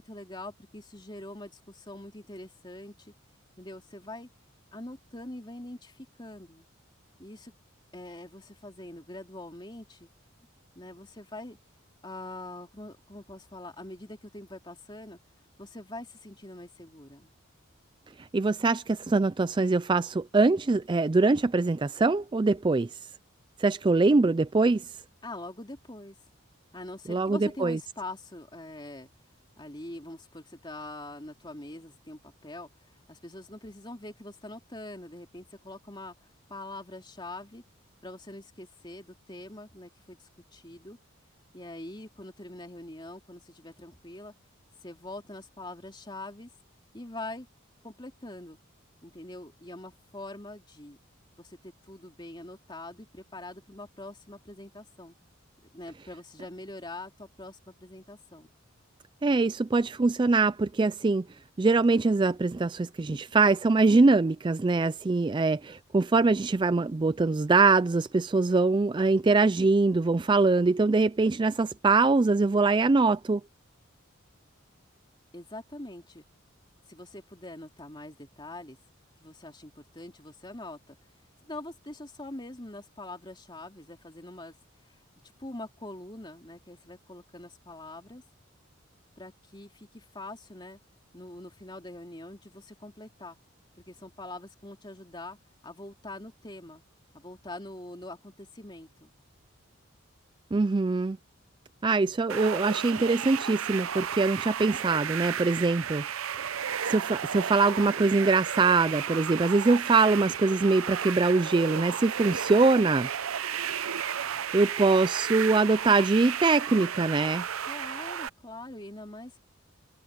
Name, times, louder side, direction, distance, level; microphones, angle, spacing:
voice 1, 0.0-3.1 3.6-4.3 4.7-6.7 7.2-7.5 7.9-10.1 10.7-11.6 12.0-15.2 15.6-17.3 25.2-26.2 26.7-29.1 29.6-32.7 33.1-36.1 36.5-37.6 38.0-40.2 40.5-41.0 41.5-44.3 44.8-46.5 46.9-47.5 47.8-48.6 49.0-51.0 51.4-55.1 55.7-58.5 75.3-76.2 76.9-78.8 79.2-81.0 81.4-84.5 84.8-85.0 85.4-88.2 89.2-90.8 91.1-93.4 93.8-95.4 95.6-96.8 97.1-99.1 117.7-119.4, left 2 dB, 20° left, 3.2 m, -43 dB
voice 2, 18.3-22.9 23.6-24.8 27.1-27.8 59.2-61.2 61.6-73.4 100.5-101.2 101.8-106.0 106.7-113.1 114.5-117.4, right 3 dB, 25° right, 0.3 m, -23 dB
sound 1, 102.3-118.3, right 8 dB, 90° right, 0.7 m, -33 dB
head